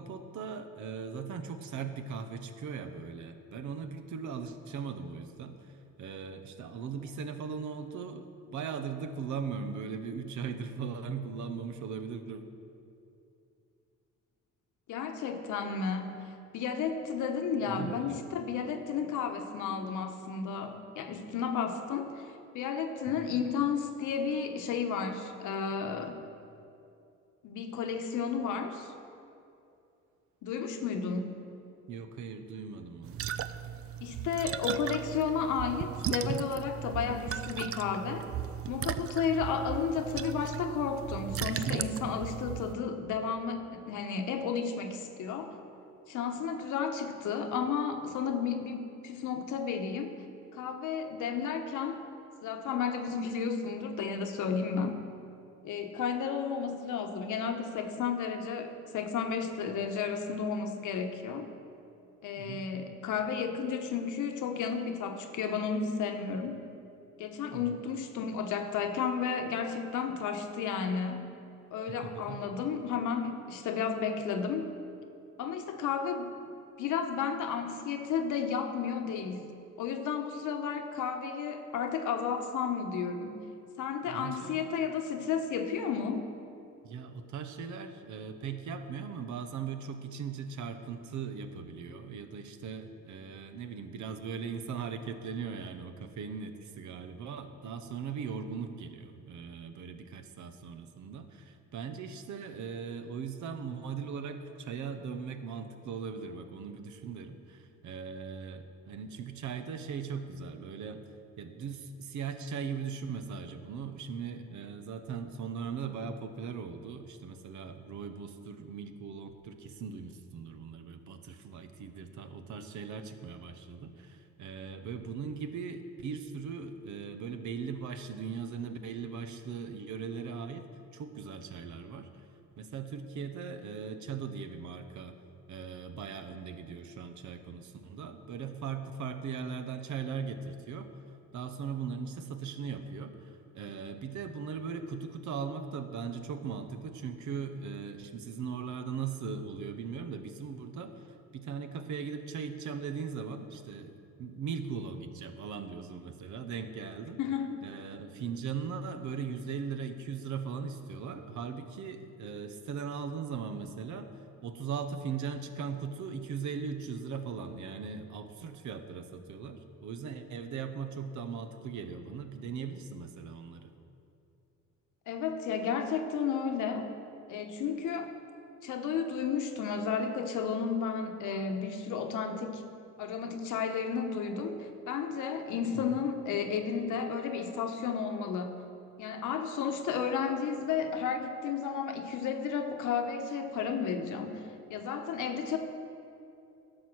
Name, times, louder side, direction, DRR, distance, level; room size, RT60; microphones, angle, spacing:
voice 1, 0.0-12.4 17.6-18.2 23.1-23.2 31.9-33.2 62.4-62.6 67.5-67.8 71.9-72.4 84.1-84.6 86.8-111.0 111.4-130.6 130.9-132.3 132.6-135.2 135.5-140.9 141.3-151.1 151.3-157.2 157.6-173.7 185.7-186.0, right 6 dB, 75° right, 9 dB, 0.9 m, -39 dB
voice 2, 14.9-16.1 16.5-26.2 27.4-28.9 30.4-31.3 34.0-38.2 38.7-45.6 46.1-50.2 50.5-52.0 52.4-55.0 55.6-61.5 62.2-66.6 67.2-71.3 71.7-74.7 75.4-76.4 76.8-79.4 79.8-83.4 83.8-86.3 157.2-157.7 175.1-176.9 177.3-178.1 178.6-182.6 183.0-188.6 189.0-195.6, left 6 dB, 80° left, 6 dB, 1.0 m, -33 dB
sound 1, 33.0-42.7, right 10 dB, 50° right, 0.5 m, -37 dB
11.5 x 6.7 x 6.1 m, 2.7 s
cardioid pair, 90°, 30 cm